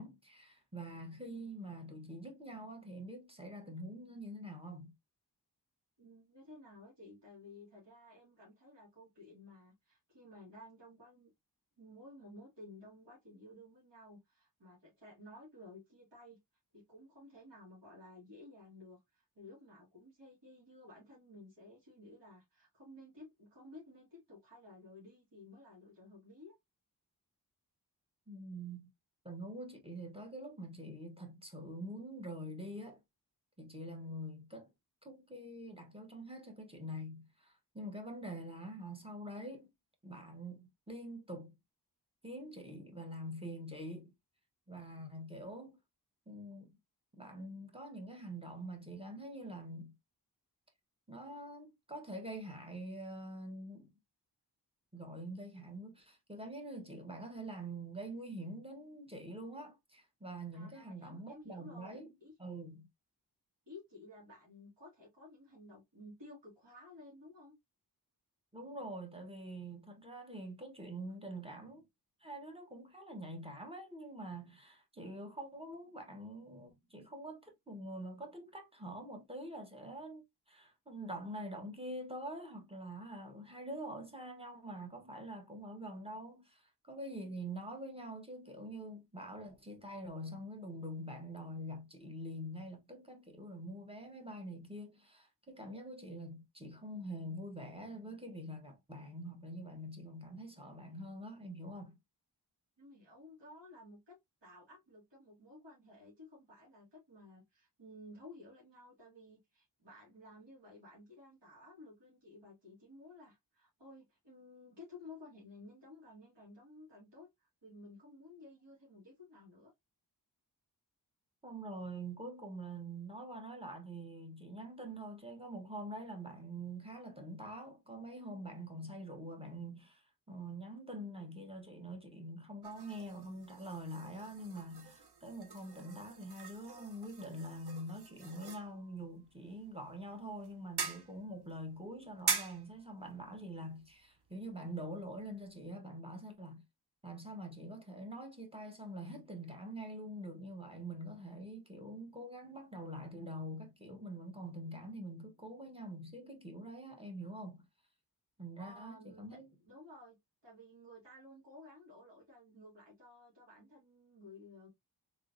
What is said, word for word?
Và khi mà tụi chị dứt nhau á, thì em biết xảy ra tình huống nó như thế nào không? Ừm, như thế nào á chị? Tại vì thật ra em cảm thấy là câu chuyện mà khi mà đang trong quá mối một mối tình trong quá trình yêu đương với nhau mà sẽ sẽ nói lời chia tay thì cũng không thể nào mà, gọi là, dễ dàng được. Thì lúc nào cũng sẽ dây dưa, bản thân mình sẽ suy nghĩ là không nên tiếp không biết nên tiếp tục hay là rời đi thì mới là lựa chọn hợp lý á. Ừm, Tình huống của chị thì tới cái lúc mà chị thật sự muốn rời đi á, thì chị là người kết thúc cái đặt dấu chấm hết cho cái chuyện này. Nhưng mà cái vấn đề là hả, sau đấy bạn liên tục kiếm chị và làm phiền chị, và kiểu ừ, bạn có những cái hành động mà chị cảm thấy như là nó có thể gây hại, ờ, gọi gây hại với- kiểu cảm giác như là chị bạn có thể làm gây nguy hiểm đến chị luôn á. Và những cái À, hành em động em bốc hiểu đồng rồi, đấy. ý Ừ. ý chị là bạn có thể có những hành động, tiêu cực hóa lên, đúng không? Đúng rồi, tại vì thật ra thì cái chuyện tình cảm hai đứa nó cũng khá là nhạy cảm ấy, nhưng mà chị không có muốn bạn, chị không có thích một người mà có tính cách hở một tí là sẽ động này động kia tới, hoặc là hai đứa ở xa nhau mà có phải là cũng ở gần đâu, có cái gì thì nói với nhau, chứ kiểu như bảo là chia tay rồi xong cái đùng đùng bạn đòi gặp chị liền ngay lập tức các kiểu, rồi mua vé máy bay này kia. Cái cảm giác của chị là chị không hề vui vẻ với cái việc là gặp bạn hoặc là như vậy, mà chị còn cảm thấy sợ bạn hơn á, em hiểu không? Em hiểu, đó là một cách tạo áp lực trong một mối quan hệ chứ không phải là cách mà, ừm, thấu hiểu lẫn nhau. Tại vì bạn làm như vậy bạn chỉ đang tạo áp lực lên chị và chị chỉ muốn là "Ôi, ừm, kết thúc mối quan hệ này nhanh chóng, càng nhanh càng chóng càng tốt." Vì mình không muốn dây dưa thêm một giây phút nào nữa. Xong rồi cuối cùng là nói qua nói lại thì chị nhắn tin thôi, chứ có một hôm đấy là bạn khá là tỉnh táo, có mấy hôm bạn còn say rượu và bạn ờ, nhắn tin này kia cho chị nữa, chị không có nghe và không trả lời lại á. Nhưng mà tới một hôm tỉnh táo thì hai đứa quyết định là nói chuyện với nhau, dù chỉ gọi nhau thôi nhưng mà kiểu cũng một lời cuối cho rõ ràng. Thế xong bạn bảo chị là kiểu như bạn đổ lỗi lên cho chị á, bạn bảo sao là làm sao mà chị có thể nói chia tay xong là hết tình cảm ngay luôn được như vậy, mình có thể kiểu cố gắng bắt đầu lại từ đầu các kiểu, mình vẫn còn tình cảm thì mình cứ cố với nhau một xíu, cái kiểu đấy á, em hiểu không? Thành ra á, chị Ờm, cảm thấy. đúng rồi, tại vì người ta luôn cố gắng đổ lỗi cho ngược lại cho cho bản thân người,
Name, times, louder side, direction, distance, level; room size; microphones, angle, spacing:
voice 1, 0.0-4.9 28.3-28.9 29.2-33.0 33.6-34.7 35.0-39.7 40.0-41.5 42.2-44.1 44.7-45.8 46.3-46.8 47.2-49.9 51.1-53.9 54.9-62.1 62.4-62.9 68.5-71.9 72.2-86.6 86.9-102.0 121.4-146.6 147.0-157.6 158.4-159.5, right 1 dB, 15° right, 1.2 m, -45 dB
voice 2, 6.0-11.3 11.8-16.4 16.7-26.5 60.5-62.3 63.7-67.5 102.8-104.2 104.4-119.7 158.6-159.3 159.6-164.7, left 2 dB, 90° right, 1.9 m, -55 dB
sound 1, 132.6-145.7, right 5 dB, 65° right, 0.8 m, -44 dB
3.5 x 3.2 x 2.6 m
wide cardioid pair, 55°, 41 cm